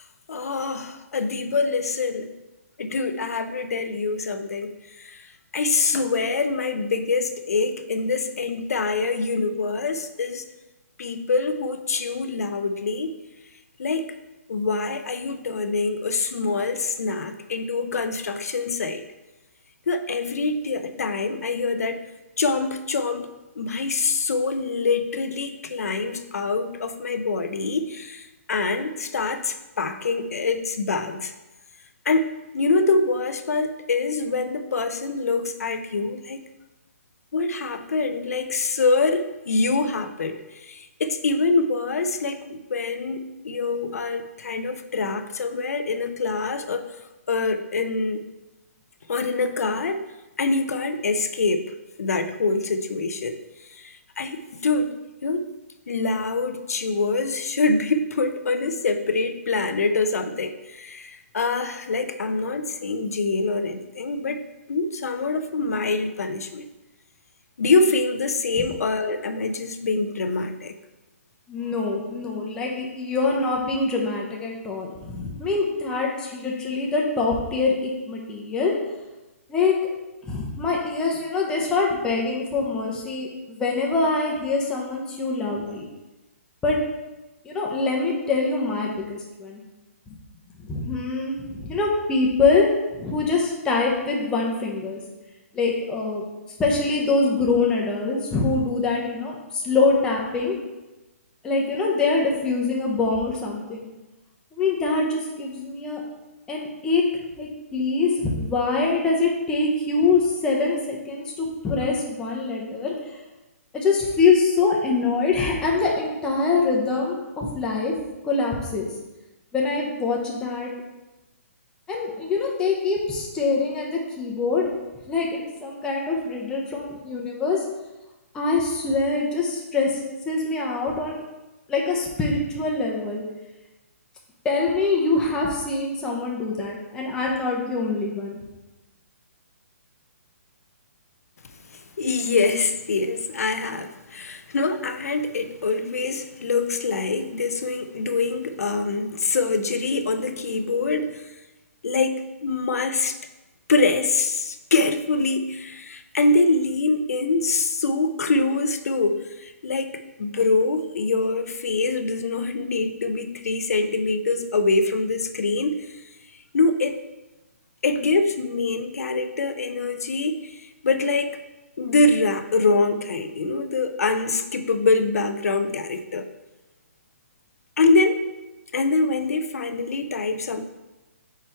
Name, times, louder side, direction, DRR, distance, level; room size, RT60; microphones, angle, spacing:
voice 1, 0.3-2.3 2.8-10.4 11.0-13.1 13.8-14.1 14.5-19.0 19.9-22.0 22.4-31.3 32.1-36.4 37.3-46.9 47.3-48.2 49.1-50.0 50.4-51.7 52.0-53.4 53.7-55.5 55.9-64.4 64.7-66.7 67.6-70.7 141.7-151.2 151.8-153.2 153.7-165.9 166.5-167.0 167.8-171.3 171.8-176.3 177.8-178.2 178.7-180.6, left 3 dB, 80° left, 8 dB, 0.5 m, -24 dB
voice 2, 71.5-78.7 79.5-79.7 80.3-85.9 86.6-86.8 87.4-89.6 90.7-92.7 92.9-95.0 95.5-96.2 96.6-99.3 99.6-100.5 101.4-103.9 104.5-106.0 106.5-107.0 107.4-112.9 113.7-117.9 118.2-118.9 119.5-120.7 121.9-124.6 125.1-127.6 128.3-129.9 130.3-131.2 131.7-133.2 134.4-138.4, left 4 dB, 10° left, -2 dB, 0.7 m, -24 dB
4.8 x 4.5 x 4.3 m, 1.1 s
hypercardioid pair, 160°, 8 cm